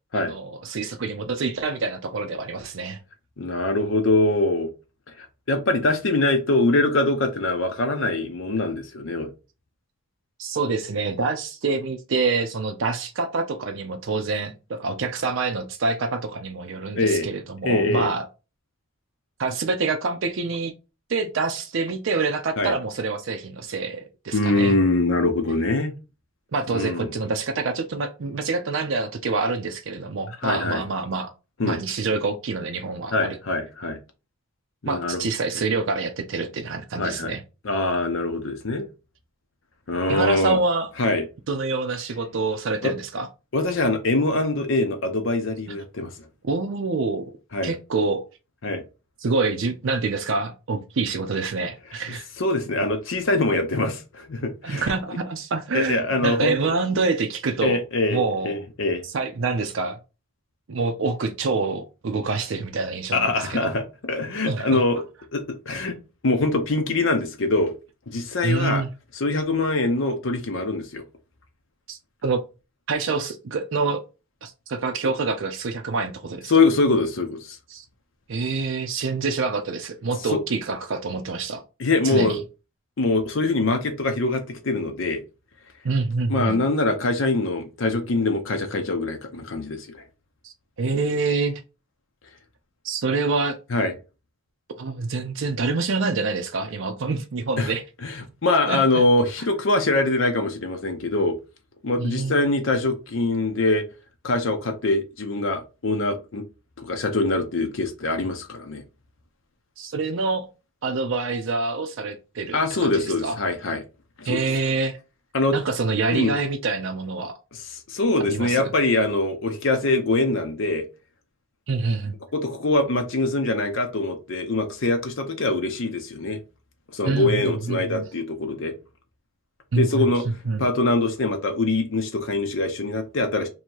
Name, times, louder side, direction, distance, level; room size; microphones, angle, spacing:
voice 1, 0.1-3.0 10.4-18.3 19.4-20.7 21.1-24.8 26.5-31.3 31.6-33.4 34.9-37.4 40.1-40.9 41.5-43.3 45.7-45.8 46.4-47.3 47.6-48.2 49.2-52.3 54.6-57.8 58.1-58.6 59.1-60.0 60.7-63.7 64.5-64.8 68.4-68.9 71.9-72.4 72.9-74.0 74.4-76.5 77.7-77.8 78.3-81.6 82.0-82.4 85.8-86.6 90.4-91.6 92.8-93.6 94.8-97.8 98.7-99.0 99.4-99.5 102.0-102.3 109.8-110.5 110.8-113.4 114.2-115.0 115.5-117.4 118.3-118.7 121.7-122.1 127.0-128.0 129.7-130.1 130.5-130.6, right 3 dB, 65° right, 0.5 m, -26 dB
voice 2, 3.4-4.7 5.2-9.3 16.9-17.3 17.6-18.1 22.6-22.7 24.3-25.9 26.7-27.1 30.4-30.8 31.6-31.8 33.1-34.0 34.8-35.2 37.0-37.3 37.6-38.8 39.9-40.6 41.0-41.2 42.8-42.9 43.5-46.1 47.5-47.7 48.6-48.8 51.9-52.0 52.4-54.9 55.7-56.6 57.6-59.0 63.1-65.0 65.3-66.0 66.2-67.7 68.1-68.8 69.1-71.0 76.5-77.6 80.3-80.4 81.8-82.4 83.0-85.2 86.3-90.0 93.7-93.9 97.6-97.7 98.0-98.2 98.4-101.3 101.8-103.8 104.2-106.4 106.8-108.8 112.5-113.8 114.2-114.4 115.3-115.5 116.1-116.4 117.9-120.8 122.3-126.4 126.9-128.7 129.8-130.2 130.6-133.5, left 2 dB, 65° left, 0.7 m, -23 dB
2.9 x 2.7 x 4.4 m
head